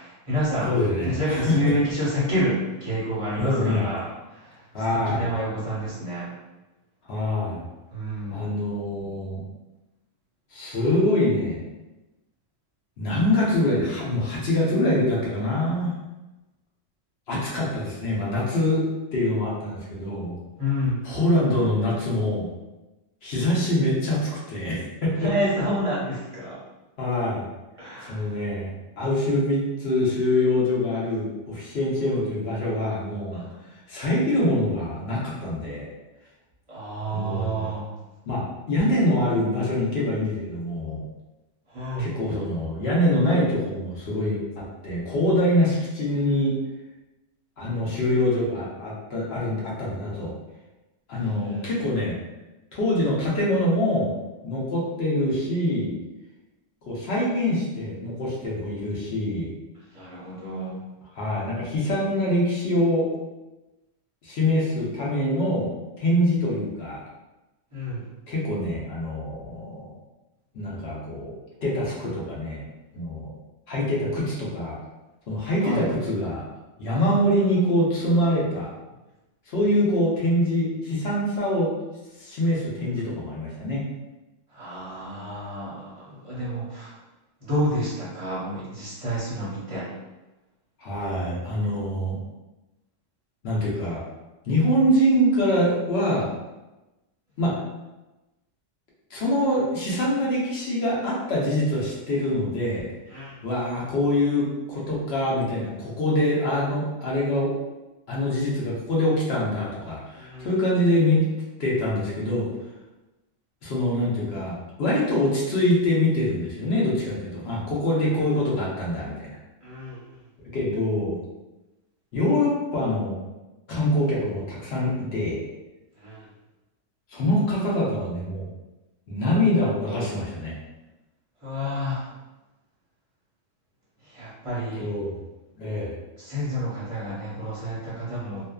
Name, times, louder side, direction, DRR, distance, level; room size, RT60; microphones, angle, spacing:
voice 1, 0.0-0.7 1.0-4.6 4.9-6.3 7.9-8.5 20.6-21.1 25.2-26.6 27.8-28.4 33.3-33.5 36.7-37.9 41.7-42.1 51.1-51.6 59.9-60.8 67.7-68.0 75.6-75.9 84.5-86.9 87.4-89.9 103.1-103.4 110.2-110.5 119.6-120.2 126.0-126.3 131.4-132.1 134.0-134.9 136.2-138.5, equal, 30° right, -10 dB, 0.8 m, -29 dB
voice 2, 0.6-1.7 3.4-3.9 4.7-5.3 7.1-7.7 8.3-9.4 10.5-11.6 13.0-15.9 17.3-20.3 21.0-22.5 23.2-25.3 27.0-27.5 28.0-28.7 29.0-33.4 33.9-35.9 37.1-37.7 38.3-41.0 42.0-46.5 47.6-50.3 51.1-52.2 52.7-54.1 54.4-55.9 56.9-59.5 61.1-63.1 64.2-65.7 66.0-67.0 68.3-69.9 70.5-71.3 71.6-72.6 72.9-73.3 73.7-74.8 75.3-76.5 76.8-78.7 79.5-81.7 82.2-83.8 90.8-92.2 93.4-94.0 94.5-96.3 97.4-97.5 99.1-102.9 103.4-107.5 108.1-111.3 111.6-112.5 113.6-119.4 120.4-121.2 122.1-123.2 123.7-125.4 127.1-128.5 129.1-130.5 134.8-135.2 135.6-135.9, left 1 dB, 60° left, -5 dB, 1.0 m, -24 dB
2.6 x 2.2 x 2.3 m, 1.1 s
omnidirectional pair, 1.2 m